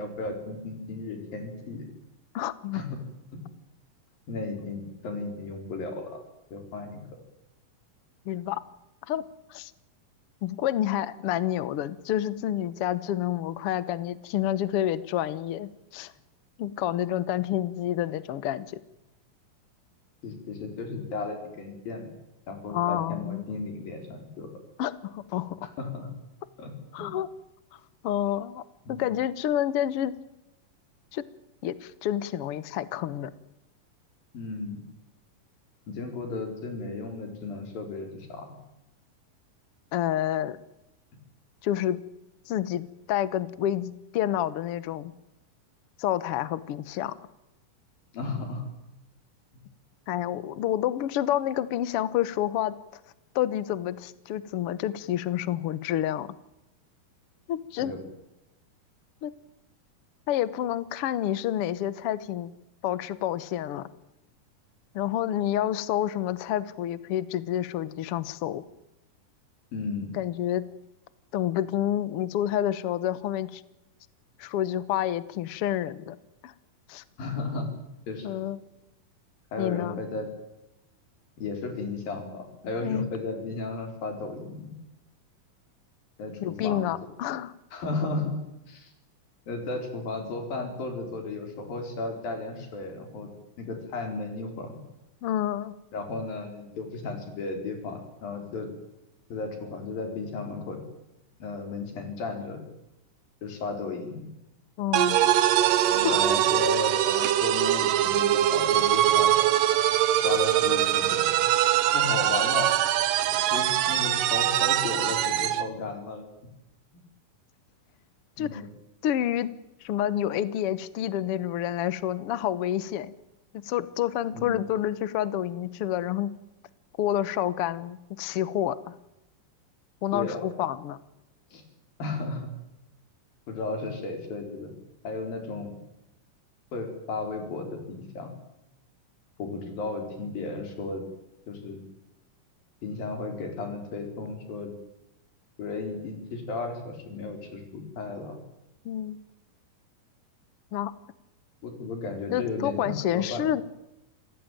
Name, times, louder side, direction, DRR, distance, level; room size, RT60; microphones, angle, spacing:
voice 1, 0.0-1.9 2.7-3.0 3.3-3.4 4.3-6.2 6.5-7.0 20.2-22.1 22.5-24.5 25.8-26.1 26.6-26.7 27.0-27.1 28.9-29.1 34.3-34.8 35.9-38.5 48.1-48.6 57.8-58.0 69.7-70.1 77.2-77.7 78.1-78.4 79.5-80.3 81.4-84.7 86.2-86.9 87.7-88.4 88.7-88.9 89.5-93.3 93.6-94.8 95.9-98.7 99.3-100.8 101.4-102.7 103.4-104.3 105.9-109.4 110.2-111.5 111.9-112.7 113.5-116.2 118.4-118.7 124.3-124.7 130.1-130.4 131.5-131.6 132.0-132.5 133.5-134.7 135.0-135.8 136.7-138.3 139.4-141.0 141.5-141.8 142.8-144.7 145.6-148.4 151.6-153.5, left 3 dB, 90° left, 5 dB, 6.0 m, -34 dB
voice 2, 2.3-2.8 8.2-8.6 9.1-9.2 9.5-9.7 10.4-16.1 16.6-18.8 22.7-23.4 24.8-25.5 26.9-27.3 28.0-30.1 31.1-31.2 31.6-33.3 39.9-40.6 41.6-42.0 42.5-45.1 46.0-47.1 50.1-52.7 53.3-56.3 57.5-57.9 59.2-59.3 60.3-62.5 62.8-63.9 64.9-68.6 70.1-70.6 71.3-73.6 74.4-76.2 76.4-76.5 76.9-77.0 78.2-78.6 79.6-80.0 82.8-83.1 86.4-87.5 95.2-95.7 104.8-105.2 106.0-106.2 118.4-118.6 119.0-119.5 119.8-123.1 123.5-126.3 127.0-129.0 130.0-131.0 148.8-149.2 150.7-150.9 152.3-153.6, left 12 dB, 70° left, 16 dB, 1.4 m, -28 dB
sound 1, 104.9-115.7, right 12 dB, 80° right, 2.6 m, -23 dB
27.5 x 16.5 x 9.0 m, 0.91 s
omnidirectional pair, 4.0 m